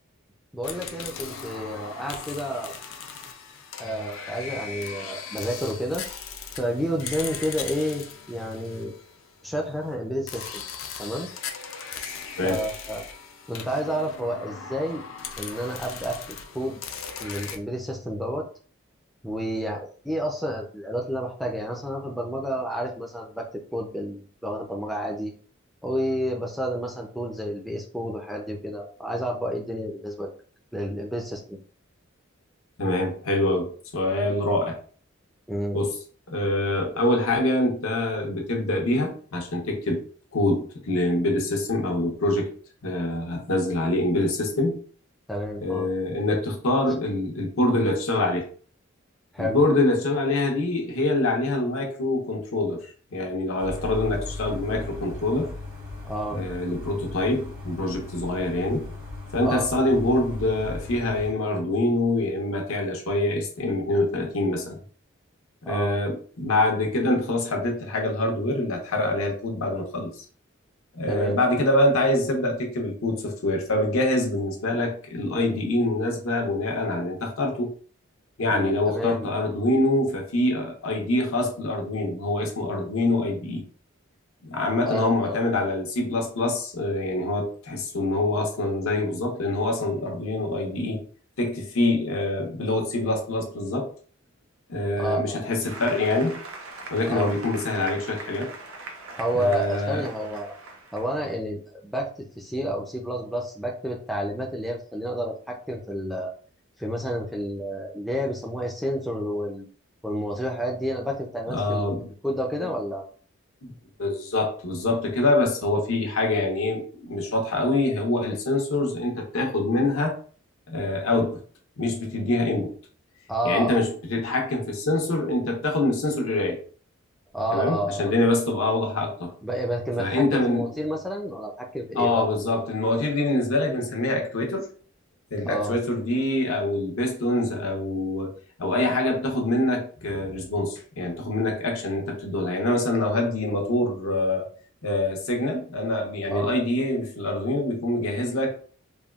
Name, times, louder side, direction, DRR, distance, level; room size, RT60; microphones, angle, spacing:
voice 1, 0.5-2.7 3.8-6.0 6.5-8.9 9.4-10.6 11.0-11.3 12.4-13.0 13.5-15.0 15.4-16.2 16.5-16.8 17.2-18.5 19.2-25.3 25.8-30.3 30.7-31.6 35.5-35.8 45.3-45.9 49.3-49.6 56.1-56.4 59.4-59.7 65.7-66.0 71.1-71.4 78.5-79.3 84.9-85.4 95.0-95.5 97.1-97.3 99.2-100.5 100.9-102.1 102.4-106.3 106.8-109.7 110.0-111.9 112.2-113.1 123.3-123.8 127.3-128.1 129.4-132.2 135.4-135.8 146.3-146.5, equal, ahead, -1 dB, 0.3 m, -30 dB
sound 1, 0.6-9.5 10.3-17.6, left 6 dB, 70° left, 0.4 m, -38 dB
voice 2, 32.8-34.8 35.7-36.0 36.3-40.0 40.3-42.5 42.8-44.8 45.6-48.5 49.4-52.8 53.1-55.5 56.3-58.9 59.3-64.8 65.6-70.1 70.9-77.7 78.4-83.6 84.4-91.0 91.4-93.9 94.7-96.4 96.9-98.5 99.3-100.1 111.5-112.1 113.6-113.7 114.0-120.2 120.7-121.4 121.8-122.7 123.4-126.6 127.5-129.3 130.0-130.7 131.9-134.6 135.3-138.3 138.6-144.5 144.8-148.6, left 2 dB, 85° left, 1 dB, 0.8 m, -25 dB
sound 2, 53.6-61.3, left 2 dB, 70° right, 1.1 m, -37 dB
Applause, 95.6-101.3, right 3 dB, 85° right, 0.6 m, -41 dB
3.4 x 2.2 x 2.3 m, 0.43 s
head